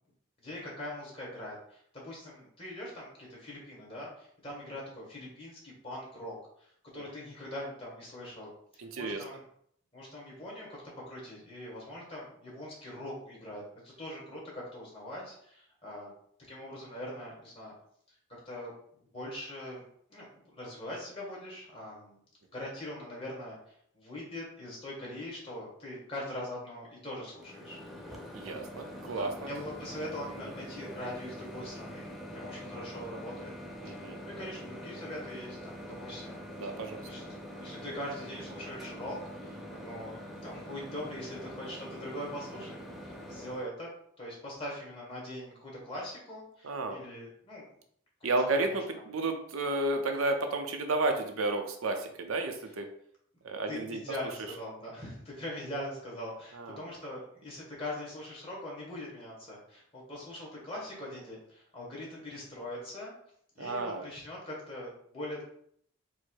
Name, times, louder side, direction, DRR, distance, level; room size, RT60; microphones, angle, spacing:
voice 1, 0.4-9.4 9.9-16.1 16.5-17.7 18.4-18.7 19.1-19.8 20.1-20.3 20.5-22.2 22.5-23.6 23.9-27.8 29.1-33.5 33.9-34.0 34.4-36.7 37.1-37.2 37.6-42.8 43.0-43.9 44.2-47.6 48.2-48.8 53.7-63.1 63.5-65.4, left 1 dB, 25° left, -5 dB, 1.6 m, -42 dB
voice 2, 8.8-9.2 28.3-29.3 33.8-34.2 36.6-37.0 46.6-47.0 48.2-52.9 53.4-54.0 56.5-56.9 63.6-64.1, right 2 dB, 85° right, 5 dB, 0.6 m, -32 dB
Microwave oven, 27.4-43.7, equal, ahead, 0.4 m, -44 dB
4.6 x 2.1 x 4.5 m, 0.66 s
head